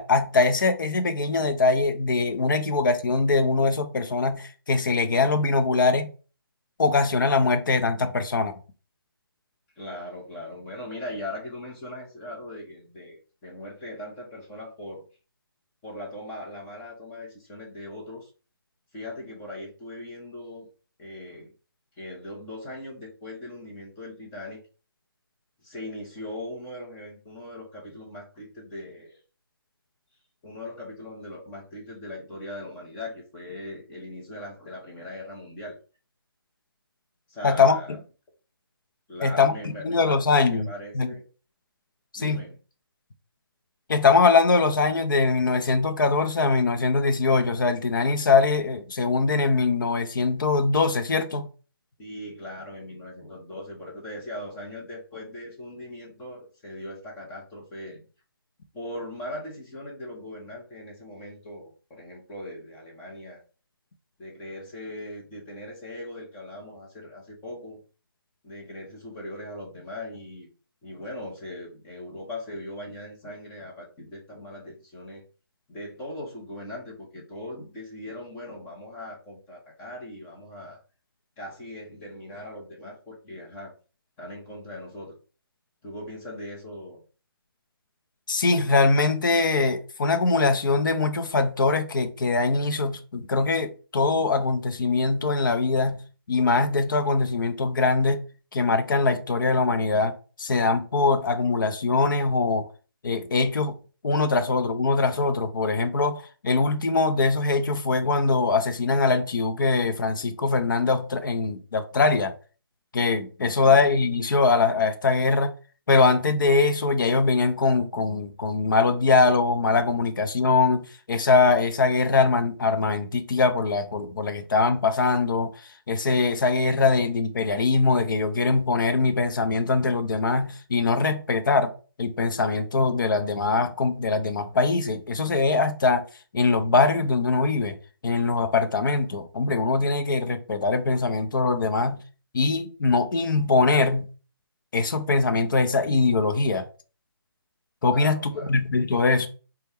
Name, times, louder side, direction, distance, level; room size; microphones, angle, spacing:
voice 1, 0.0-6.1 6.8-8.5 37.4-37.8 39.2-39.5 39.8-40.7 40.9-41.1 42.1-42.5 43.9-51.5 88.3-96.0 96.3-98.2 98.5-102.6 103.0-103.7 104.0-112.3 112.9-115.5 115.9-125.5 125.9-131.7 132.0-136.0 136.3-137.8 138.0-142.0 142.3-144.1 144.7-146.7 147.8-149.3, left 4 dB, 55° left, 0.6 m, -22 dB
voice 2, 9.8-15.1 15.8-18.3 18.9-20.7 21.0-21.5 22.0-24.6 25.6-29.2 30.4-35.8 37.3-38.0 39.1-40.2 40.5-41.2 42.2-42.6 52.0-58.0 58.7-63.4 64.2-67.8 68.4-70.5 70.8-75.2 75.7-80.8 81.4-83.7 84.2-85.1 85.8-87.0 113.6-113.9 124.0-124.5 147.9-148.5, left 1 dB, 15° left, 0.9 m, -39 dB
3.4 x 2.3 x 4.2 m
hypercardioid pair, 160°, 13 cm